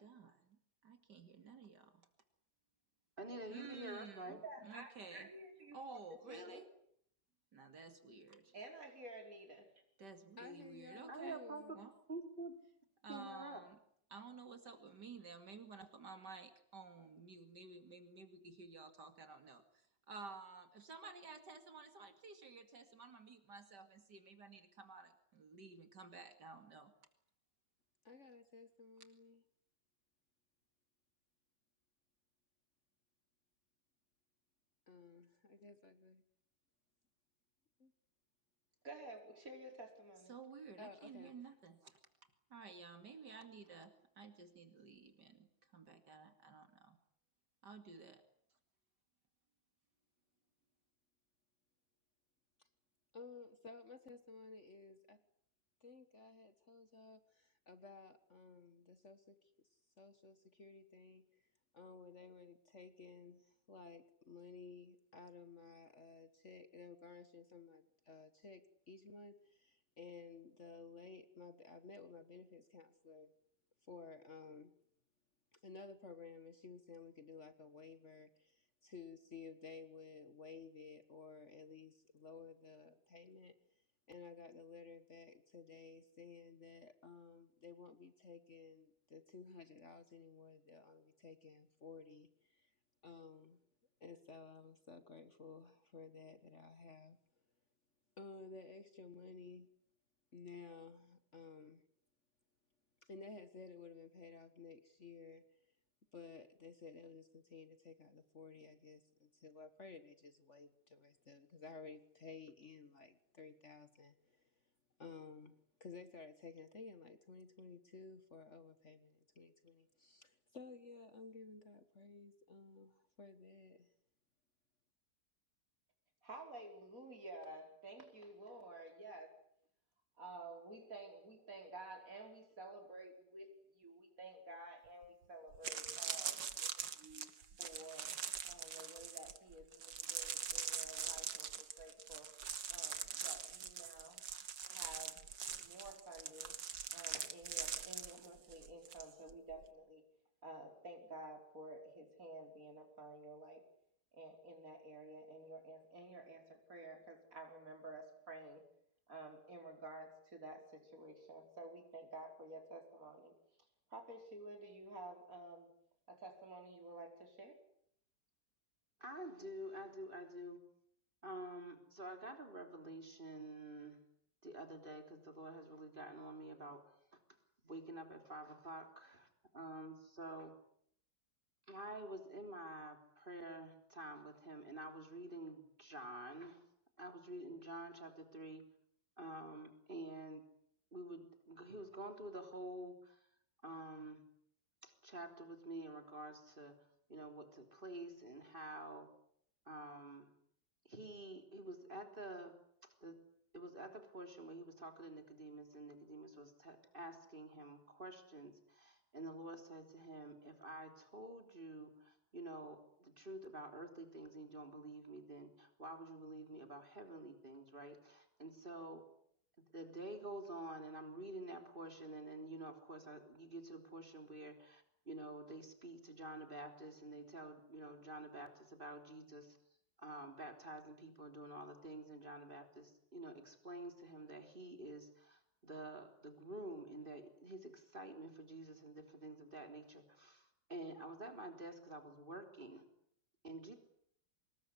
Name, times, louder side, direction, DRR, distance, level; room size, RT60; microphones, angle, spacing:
voice 1, 0.0-2.1 3.5-5.3 5.7-6.7 7.5-8.5 10.0-11.4 11.7-11.9 13.0-13.8 14.1-26.9 40.3-42.0 42.5-47.0 47.6-48.2, right 4 dB, 70° right, 8 dB, 2.9 m, -54 dB
voice 2, 3.2-4.4 11.1-11.6 12.1-12.5 13.1-13.6 169.0-170.6 171.2-174.0 174.4-177.2 177.6-180.5 181.7-186.6 187.0-188.6 189.2-190.4 190.9-193.3 193.6-194.2 194.8-196.8 197.1-199.1 199.7-200.3 200.9-202.6 202.8-203.2 203.5-219.1 219.7-229.6 230.0-242.8 243.4-243.7, right 1 dB, 30° right, 6 dB, 3.7 m, -49 dB
voice 3, 4.2-6.0 6.3-6.6 8.5-9.7 38.8-40.3 126.2-129.3 130.2-137.3 137.6-138.1 138.4-142.3 142.7-144.2 144.6-145.2 145.5-146.6 146.9-150.0 150.4-153.6 154.1-158.6 159.1-163.3 163.9-165.7 166.1-167.6, right 2 dB, 50° right, 4 dB, 5.5 m, -52 dB
voice 4, 10.4-11.8 28.0-29.4 34.9-36.2 37.8-37.9 40.8-41.3 53.1-55.2 55.8-59.5 60.0-61.2 61.7-73.3 73.9-74.7 75.5-83.5 84.1-92.7 93.0-93.6 94.0-97.2 98.2-99.7 100.3-101.8 103.0-105.5 106.1-114.4 115.0-123.9, left 4 dB, 40° left, 10 dB, 1.7 m, -55 dB
sound 1, 135.0-135.1 135.5-149.0 149.3-149.6, right 8 dB, 85° right, 2.2 m, -43 dB
26.0 x 20.5 x 9.9 m, 0.69 s
omnidirectional pair, 1.9 m